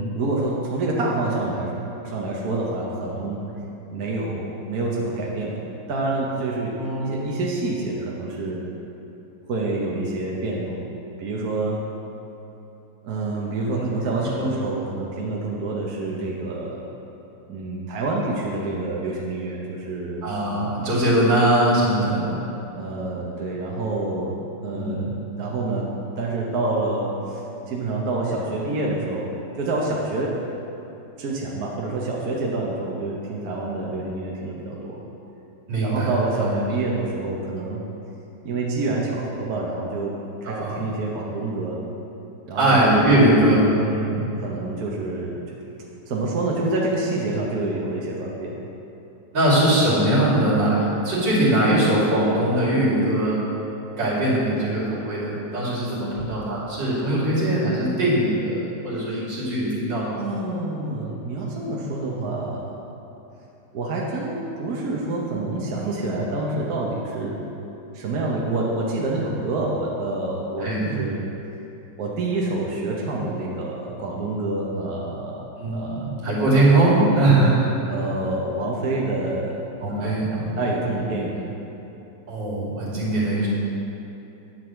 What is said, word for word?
如果说从这个大方向来上来说的话，可能没有没有怎么改变。当然就是一些一些细节可能是会有一些变动，比如说，嗯，比如说可能在我小的时候，可能听的更多的是这个，嗯，台湾地区的这个流行音乐，就是啊，周杰伦啊什么的。呃，对，然后呃，然后呢，但是到了基本上到我小学毕业的时候，就在我小学之前吧，或者说小学阶段的时候，我就听台湾的流行音乐听的比较多。然后到了明白。小学毕业的时候，可能因为机缘巧合吧，然后就开始听一些广东歌，然后哎，粤语歌。可能就是就怎么说呢，就是在这个细节上就有了一些转变。那是什么样的哪是具体哪一首广东的粤语歌改变了你这个口味的？当时是怎么听到它的？是朋友推荐还是电影的，或者说影视剧里听到的呢？嗯，你要这么说的话，我还真不是说很能想起来当时到底是什么样的我我记得那首歌，我呃，我就是哎。我第一首学唱的这个广东歌，呃嗯，呃，海阔天空？呃，王菲的，王菲。呃，《爱与中国电影》。哦，很经典的一首。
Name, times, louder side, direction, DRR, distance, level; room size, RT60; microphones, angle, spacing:
voice 1, 0.1-1.7 2.0-3.4 3.9-8.7 9.5-10.8 11.2-11.8 13.0-16.8 17.5-20.2 22.8-25.1 25.4-30.4 31.2-35.0 35.8-37.8 38.4-41.8 42.5-43.1 44.4-45.4 46.1-48.6 60.2-62.7 63.7-67.4 67.9-71.2 72.0-76.1 77.9-79.6 79.9-80.2 80.6-81.5, right 2 dB, 60° right, -3 dB, 1.3 m, -27 dB
voice 2, 6.7-7.2 13.7-13.9 14.1-14.5 20.2-22.4 24.7-25.2 35.7-36.1 36.4-36.6 40.4-40.8 42.6-44.4 49.3-53.4 54.0-60.2 70.6-71.0 75.5-77.6 79.8-80.7 82.3-83.5, right 1 dB, 85° right, -8 dB, 3.3 m, -21 dB
10.0 x 4.0 x 7.5 m, 2.9 s
omnidirectional pair, 1.9 m